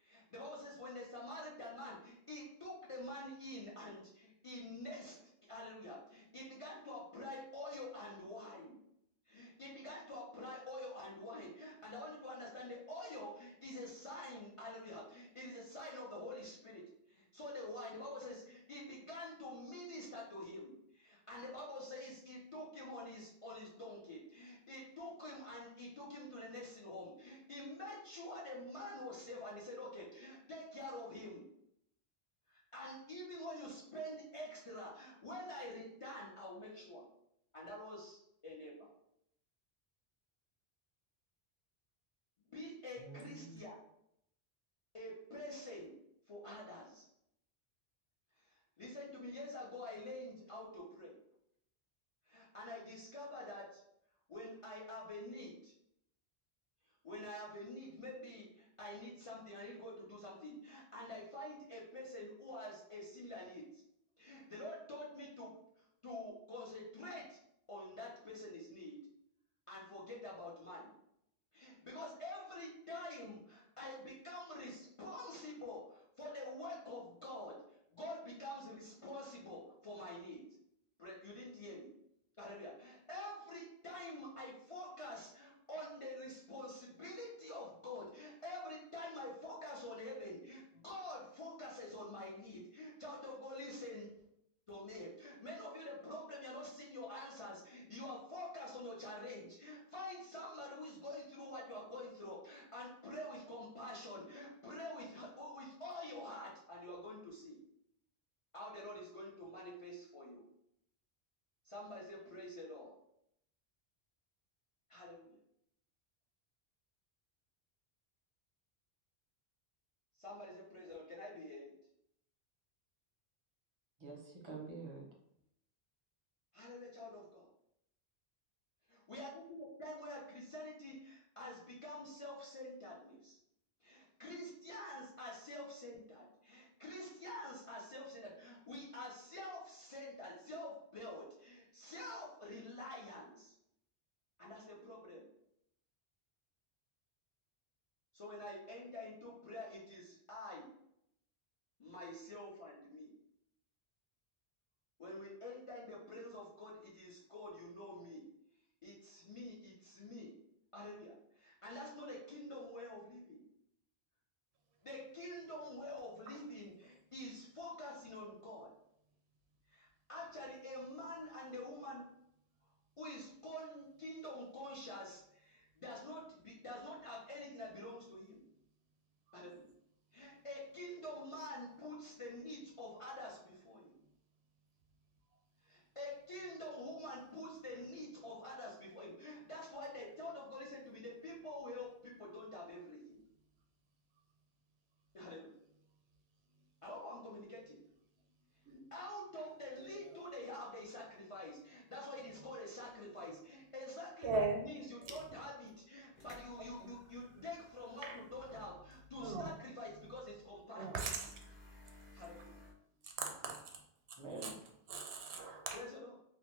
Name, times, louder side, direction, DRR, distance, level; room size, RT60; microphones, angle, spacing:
voice 1, 0.0-5.2 5.4-8.8 9.3-31.5 32.5-37.1 37.5-38.9 42.5-43.8 44.9-45.9 46.3-47.1 48.4-51.2 52.3-53.8 54.3-55.7 57.0-63.8 64.2-65.5 66.0-67.4 67.7-69.0 69.7-70.9 71.5-80.5 81.0-81.9 82.4-94.1 94.7-107.6 108.5-110.5 111.6-113.0 114.9-115.4 120.2-121.7 126.5-127.5 128.9-133.4 133.8-143.5 144.4-145.3 148.1-150.7 151.8-153.1 155.0-158.2 158.8-160.3 160.7-163.4 164.8-168.7 169.7-172.1 173.0-178.4 179.3-179.7 180.1-184.0 185.6-193.2 195.1-195.6 196.8-197.8 198.9-211.1 212.1-212.6 215.7-216.2, left 1 dB, 45° left, -5 dB, 0.4 m, -48 dB
voice 2, 43.0-43.6 124.0-125.1 214.2-214.5, right 3 dB, 40° right, 0 dB, 0.5 m, -48 dB
voice 3, 204.2-204.6 206.8-206.9 208.0-208.2 209.2-209.5 210.7-211.3 213.0-213.6 214.4-214.5 214.9-215.8, right 3 dB, 90° right, 3 dB, 0.8 m, -38 dB
sound 1, 205.7-205.8 206.2-208.8 209.1-209.2 211.1-212.7, left 1 dB, 25° left, 0.8 m, -59 dB
2.7 x 2.1 x 3.0 m, 0.75 s
omnidirectional pair, 1.1 m